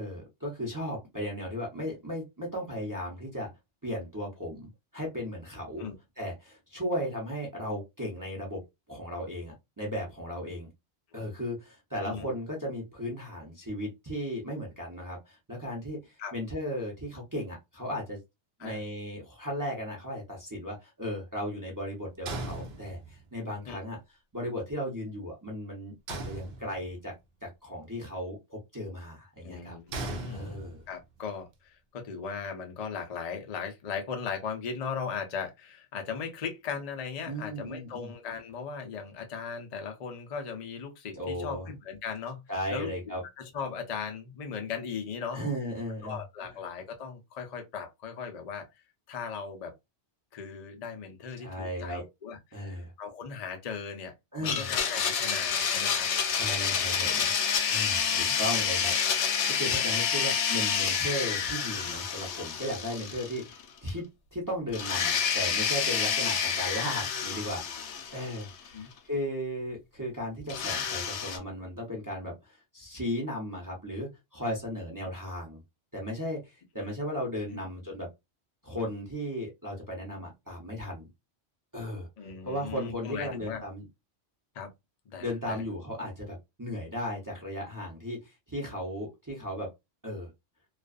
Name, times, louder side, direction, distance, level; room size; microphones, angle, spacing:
voice 1, 0.0-3.5 3.8-4.7 4.9-5.8 6.2-8.6 8.9-10.7 11.1-18.2 18.6-24.0 24.3-27.1 27.4-29.8 30.3-30.8 37.3-38.1 41.1-41.7 42.5-43.2 45.3-46.2 51.4-52.0 52.5-52.9 54.3-54.7 56.3-57.3 57.7-67.6 68.1-75.6 75.9-78.1 78.6-81.1 81.7-82.1 82.4-83.8 85.2-89.7 90.0-90.3, equal, 20° right, 0.7 m, -36 dB
sound 1, 22.3-23.3 26.1-27.1 29.9-31.0, right 2 dB, 60° right, 0.7 m, -38 dB
voice 2, 29.4-30.6 30.9-42.4 42.7-42.9 43.4-45.4 46.0-48.7 49.1-49.8 50.3-54.1 54.4-56.1 56.4-57.3 58.1-58.6 68.7-68.9 82.2-83.6 84.5-84.7 85.1-85.6, left 6 dB, 45° left, 0.5 m, -38 dB
Domestic sounds home sounds, 54.4-63.6 63.9-64.0 64.7-68.7 70.5-71.4, left 7 dB, 80° left, 0.9 m, -29 dB
2.4 x 2.4 x 2.3 m
omnidirectional pair, 1.2 m